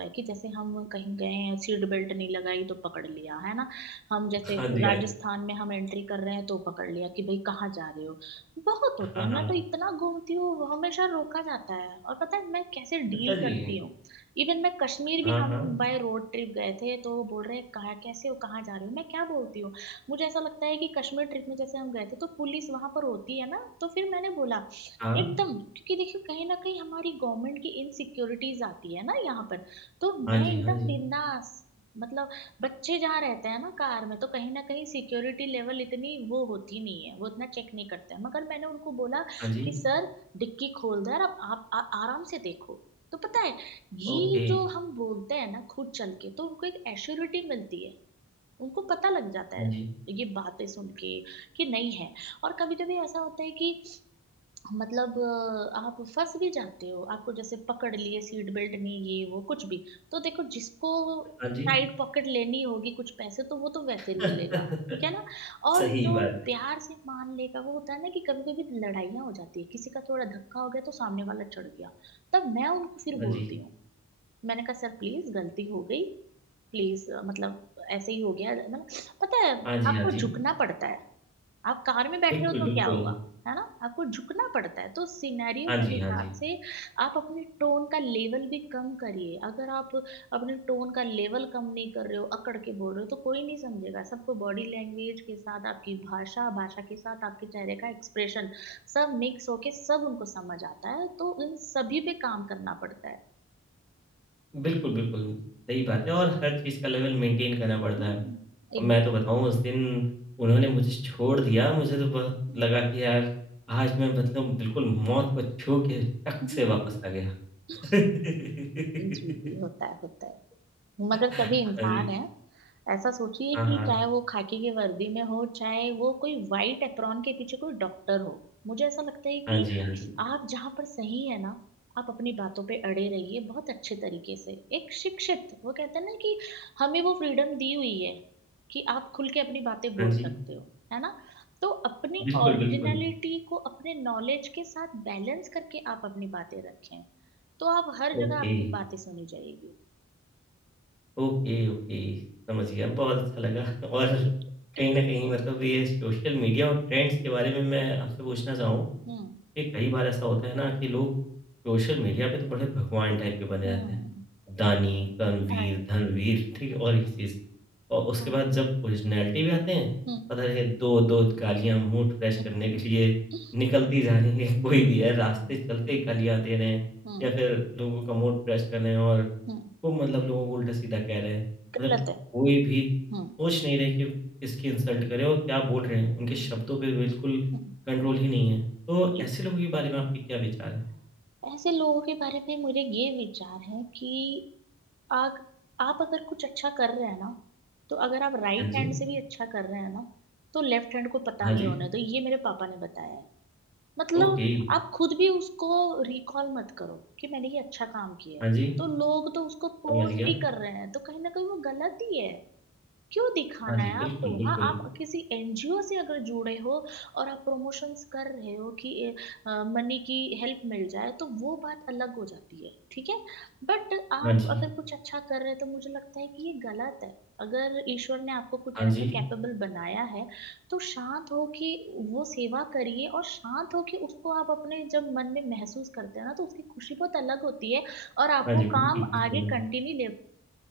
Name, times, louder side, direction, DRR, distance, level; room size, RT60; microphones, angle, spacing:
voice 1, 0.0-31.4 31.9-40.1 40.3-42.8 43.2-47.9 48.6-49.7 50.1-54.0 54.6-61.3 61.7-64.7 65.0-71.9 72.3-73.7 74.4-76.1 76.7-81.0 81.6-83.2 83.5-103.2 108.0-108.4 108.7-108.9 112.5-112.6 116.4-117.0 117.7-117.9 119.0-120.4 121.0-122.3 122.9-128.4 128.6-129.8 130.2-131.6 132.0-138.2 138.7-140.1 140.5-147.0 147.6-149.7 154.1-154.3 154.8-154.9 159.1-159.4 163.6-164.1 165.5-165.8 168.2-168.3 170.1-170.2 172.4-172.5 172.7-172.8 173.3-173.5 174.6-174.8 175.4-175.5 177.0-177.3 179.5-179.6 181.7-182.2 183.1-183.3 186.4-186.5 189.2-189.3 191.4-194.4 195.1-195.3 195.8-197.4 197.9-200.1 200.5-203.2 204.0-204.4 204.7-208.4 208.8-212.4 213.1-227.1 227.4-236.5 236.8-240.1, right 5 dB, 45° right, 12 dB, 0.4 m, -31 dB
voice 2, 4.6-5.0 9.2-9.5 13.3-13.7 15.2-15.7 25.0-25.3 30.3-30.9 39.4-39.7 44.1-44.5 49.6-49.9 61.4-61.7 64.2-65.0 65.8-66.3 73.2-73.5 79.7-80.3 82.3-83.1 85.7-86.3 104.5-105.3 105.7-108.2 108.8-110.0 110.4-113.3 113.7-116.8 117.0-117.3 117.9-118.8 121.3-121.5 121.8-122.0 123.5-123.9 129.5-130.1 140.0-140.3 142.2-143.0 148.1-148.7 151.2-152.2 152.5-154.2 154.8-158.8 159.6-161.1 161.6-164.0 164.5-167.3 167.9-169.9 170.3-173.1 173.5-176.8 177.2-179.3 179.8-181.4 181.8-181.9 182.3-182.9 183.4-184.1 184.4-187.4 187.9-188.6 188.9-190.0 190.3-190.8 198.6-198.9 201.4-201.7 204.2-204.6 208.4-208.7 209.9-210.3 213.7-214.7 224.2-224.6 228.8-229.1 238.5-238.9 239.3-239.5, right 1 dB, ahead, -2 dB, 1.6 m, -27 dB
7.3 x 3.5 x 5.1 m, 0.67 s
head